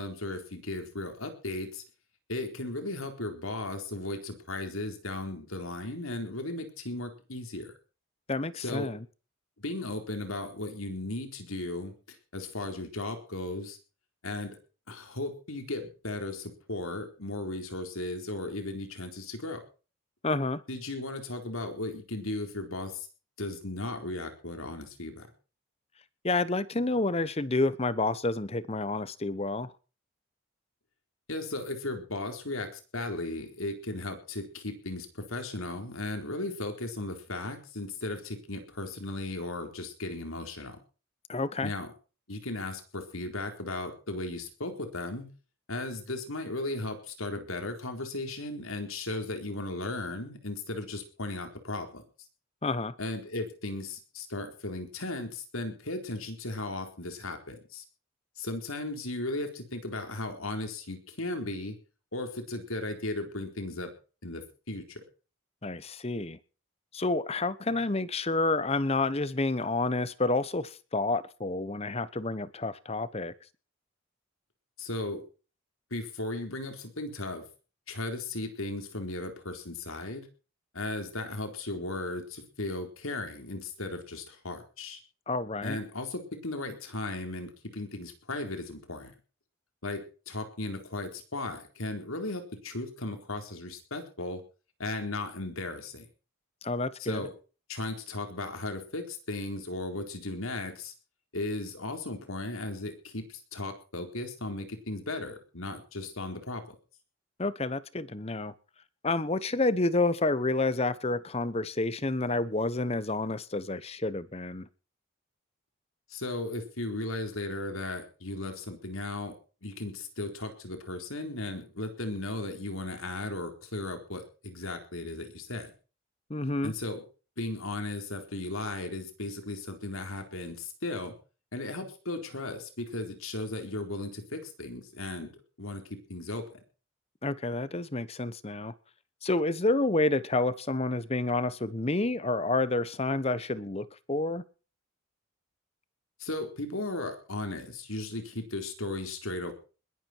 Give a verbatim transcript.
or if you give real updates, it can really help your boss avoid surprises down the line and really make teamwork easier. That makes So, sense. being open about what you need to do as far as your job goes, and hope you get better support, more resources, or even new chances to grow. Uh huh. Did you want to talk about what you can do if your boss does not react well to honest feedback? Yeah, I'd like to know what I should do if my boss doesn't take my honesty well. Yeah, so if your boss reacts badly, it can help to keep things professional and really focus on the facts instead of taking it personally or just getting emotional. Okay. Now, you can ask for feedback about the way you spoke with them, as this might really help start a better conversation and shows that you want to learn instead of just pointing out the problems. Uh huh. And if things start feeling tense, then pay attention to how often this happens. Sometimes you really have to think about how honest you can be, or if it's a good idea to bring things up in the future. I see. So, how can I make sure I'm not just being honest, but also thoughtful when I have to bring up tough topics? So, before you bring up something tough, try to see things from the other person's side, as that helps your words feel caring instead of just harsh. All right. And also, picking the right time and keeping things private is important. Like talking in a quiet spot can really help the truth come across as respectful and not embarrassing. Oh, that's good. So, trying to talk about how to fix things or what to do next is also important as it keeps talk focused on making things better, not just on the problems. Okay, that's good to know. Um, what should I do though if I realize after a conversation that I wasn't as honest as I should have been? So, if you realize later that you left something out, you can still talk to the person and let them know that you want to add or clear up what exactly it is that you said. And Mm-hmm. so being honest after you lied is basically something that happens still. And it helps build trust because it shows that you're willing to fix things and want to keep things open. Okay, that does make sense now. So, is there a way to tell if someone is being honest with me, or are there signs I should look for? So people who are honest usually keep their stories straight up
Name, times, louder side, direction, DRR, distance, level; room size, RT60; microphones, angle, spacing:
voice 1, 0.0-1.8 2.3-7.7 8.5-8.9 9.6-13.8 14.2-14.6 14.9-19.6 20.7-23.1 23.4-25.3 31.3-40.8 41.6-41.9 42.3-45.3 45.7-52.0 53.0-57.8 58.4-61.8 62.1-63.9 64.2-65.0 74.8-75.2 75.9-77.5 77.9-80.3 80.7-85.0 85.6-89.1 89.8-94.4 94.8-96.1 97.0-97.3 97.7-100.9 101.3-106.8 116.1-119.4 119.6-125.7 126.6-127.0 127.4-131.1 131.5-136.6 146.2-149.5, left 2 dB, 85° left, 5 dB, 4.3 m, -36 dB
voice 2, 8.3-9.0 20.2-20.6 26.2-29.7 41.3-41.7 52.6-52.9 65.6-66.4 66.9-73.3 85.3-85.8 96.6-97.2 107.4-108.5 109.0-114.7 126.3-126.7 137.2-138.7 139.2-144.4, left 2 dB, 30° left, 16 dB, 0.9 m, -29 dB
21.0 x 12.0 x 4.6 m, 0.37 s
head